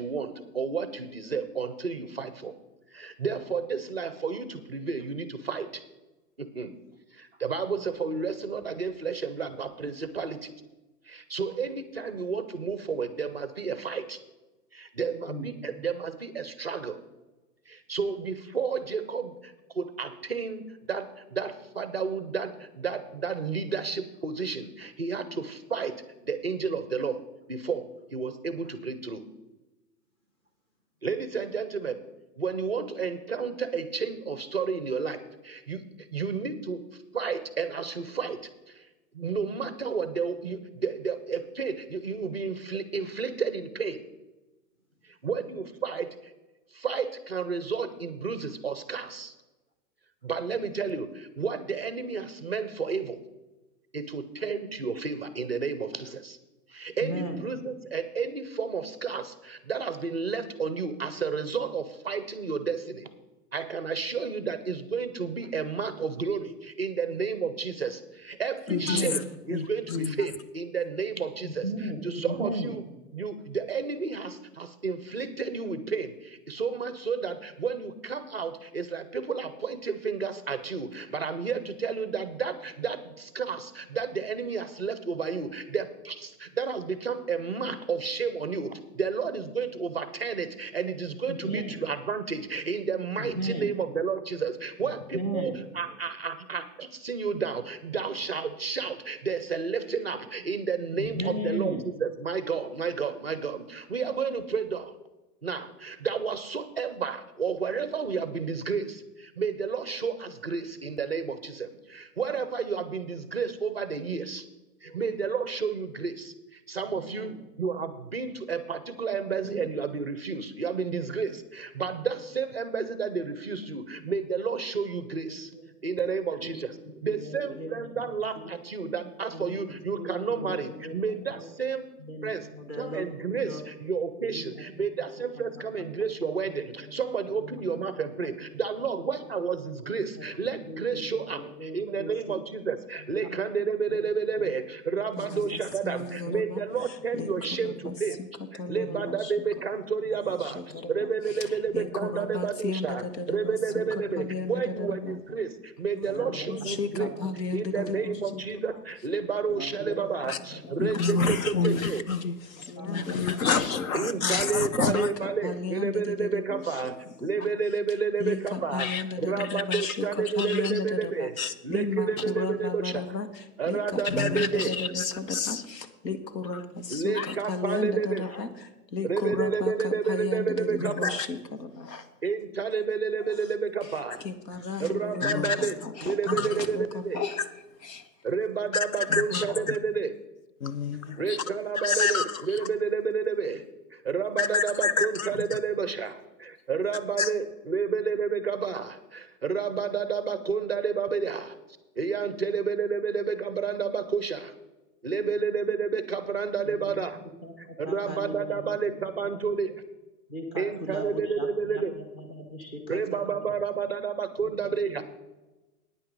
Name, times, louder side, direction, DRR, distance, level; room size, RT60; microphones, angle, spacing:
voice 1, 0.0-2.5 2.9-5.8 6.4-6.7 7.1-10.5 11.1-14.2 14.7-17.0 17.7-26.0 26.2-27.2 27.5-27.8 28.1-29.3 31.0-32.0 32.4-38.4 38.7-38.9 39.1-44.0 45.0-46.3 46.7-49.3 50.2-53.2 53.9-56.4 56.7-63.1 63.5-72.8 73.1-104.9 105.4-114.4 114.8-125.5 125.8-131.9 132.2-132.5 132.8-148.2 148.5-157.1 157.5-162.0 163.9-168.9 169.2-171.4 171.6-173.2 173.6-174.7 176.9-178.2 179.0-181.2 182.2-184.2 184.8-187.2 188.2-190.1 191.2-193.6 193.9-201.6 202.0-204.5 205.0-207.2 207.6-209.8 210.6-211.9 212.9-215.0, right 5 dB, 40° right, 12 dB, 0.4 m, -31 dB
voice 2, 57.0-57.4 68.8-69.2 71.4-72.7 91.3-91.8 93.2-93.7 94.8-95.7 100.9-101.8 114.8-115.1 116.8-117.4 119.3-119.7 125.5-125.6 126.4-126.7 127.1-128.0 128.4-128.5 129.3-131.4 132.0-133.6 134.2-134.6 135.3-136.9 137.3-137.6 138.0-138.3 139.0-139.1 139.8-140.3 140.7-142.6 143.0-143.4 143.9-144.0 144.4-144.5 144.9-145.7 146.3-146.4 146.7-146.8 147.4-148.2 148.7-149.1 149.5-149.6 150.1-150.3 150.7-150.8 151.7-151.9 154.1-154.4 154.7-154.9 156.1-158.0 159.5-160.0 160.3-160.6 161.0-161.3 162.7-163.2 172.2-172.3 191.0-191.2 206.6-207.1 207.4-208.7 209.0-209.5 210.3-213.4 214.4-215.0, right 1 dB, 15° left, 3 dB, 0.7 m, -38 dB
voice 3, 68.7-69.2 69.5-70.3 160.3-160.4 160.8-165.1 168.8-169.0 169.4-170.0 170.4-170.7 171.4-171.5 174.0-175.7 176.5-176.6 177.1-177.4 180.8-181.3 185.2-185.7 186.3-186.5 187.4-187.5 188.7-189.8 190.6-191.4 191.7-192.7 194.4-195.4 197.2-197.3, left 5 dB, 55° left, 14 dB, 0.6 m, -29 dB
voice 4, 145.2-146.6 147.1-147.3 147.6-147.9 148.6-149.3 150.4-150.5 150.8-150.9 151.7-153.8 154.2-155.2 155.8-158.4 160.6-160.7 162.7-163.9 164.2-164.4 164.8-165.1 165.4-166.9 167.4-167.5 168.2-170.1 170.4-171.3 171.7-173.3 173.7-178.5 178.9-182.0 183.2-183.3 184.2-187.4 187.8-188.0 189.3-189.7, left 4 dB, 85° left, 9 dB, 1.5 m, -34 dB
9.4 x 9.0 x 5.1 m, 1.1 s
hypercardioid pair, 180°, 48 cm